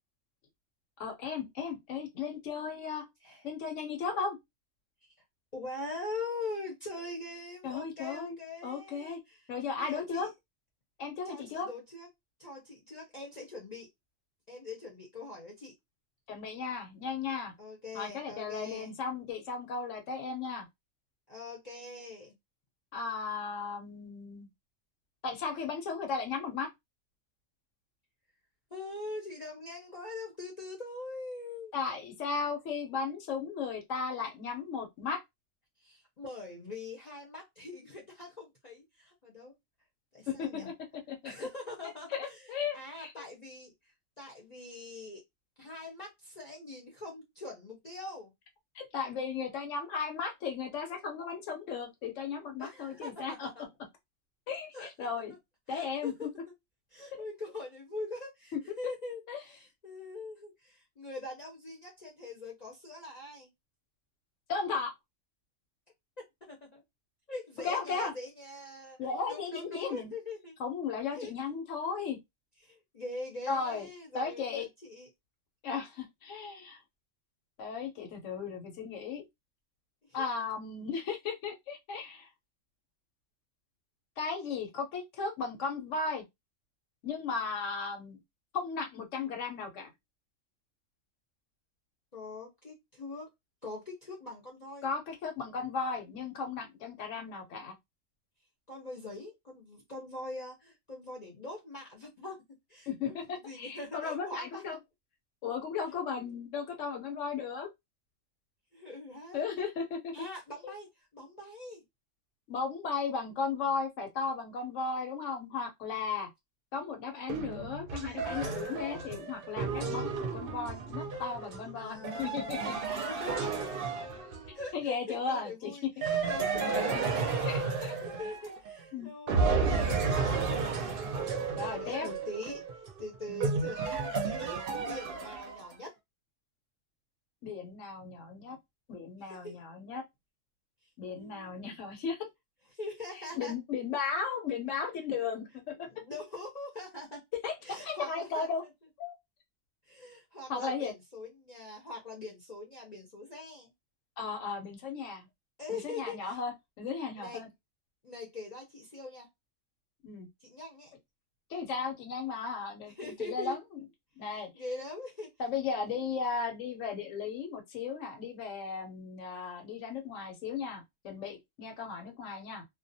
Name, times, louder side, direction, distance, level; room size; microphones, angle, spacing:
voice 1, 1.0-3.0 3.4-4.4 7.6-8.4 8.6-9.2 9.5-10.3 11.0-11.7 16.3-17.5 17.9-20.7 22.9-24.5 25.2-26.7 31.7-35.2 40.3-40.7 41.1-41.3 42.1-43.3 48.7-53.5 54.5-55.3 55.7-56.3 57.1-57.2 58.5-58.6 59.3-59.4 64.5-64.9 67.6-68.1 69.0-70.1 70.6-72.2 73.5-73.9 74.1-74.7 75.6-76.8 77.6-79.2 80.1-82.3 84.2-86.2 87.0-88.2 88.5-89.9 94.8-97.7 102.9-104.8 105.4-107.7 109.3-110.1 110.6-110.7 112.5-116.3 116.7-122.8 124.7-125.9 126.6-127.0 127.4-127.9 128.9-129.1 131.5-132.1 133.3-133.5 137.4-138.6 138.9-140.1 141.0-142.2 143.2-145.9 147.4-147.6 147.8-148.6 149.0-149.1 150.5-150.9 154.2-155.3 155.7-157.5 160.0-160.3 161.5-163.8 164.2-164.5 165.4-172.6, left 5 dB, 85° left, 1.0 m, -36 dB
voice 2, 5.5-9.4 9.7-10.3 11.2-12.1 12.4-13.9 14.5-15.7 17.6-18.9 21.3-22.3 28.7-31.7 35.8-39.5 40.1-40.7 41.2-43.7 44.2-45.2 45.6-48.3 52.6-53.6 54.7-54.9 55.7-56.1 56.9-63.5 66.5-66.8 67.3-70.5 71.1-71.3 72.6-75.1 80.0-80.3 92.1-93.3 93.6-94.9 98.7-102.4 102.7-104.6 108.7-109.4 110.1-110.9 111.1-111.8 119.9-120.2 121.8-123.8 124.5-127.4 127.8-130.3 131.4-135.9 139.4-139.6 141.1-141.6 142.7-143.5 145.7-147.2 147.6-148.7 149.8-153.7 155.6-156.4 157.2-157.4 158.0-159.3 160.4-160.9 163.0-163.5 164.5-165.3 165.8-166.1, left 2 dB, 45° left, 0.6 m, -43 dB
sound 1, 117.3-124.7 126.0-128.9 129.3-135.7, right 4 dB, 60° right, 0.7 m, -32 dB
2.3 x 2.1 x 2.6 m
omnidirectional pair, 1.3 m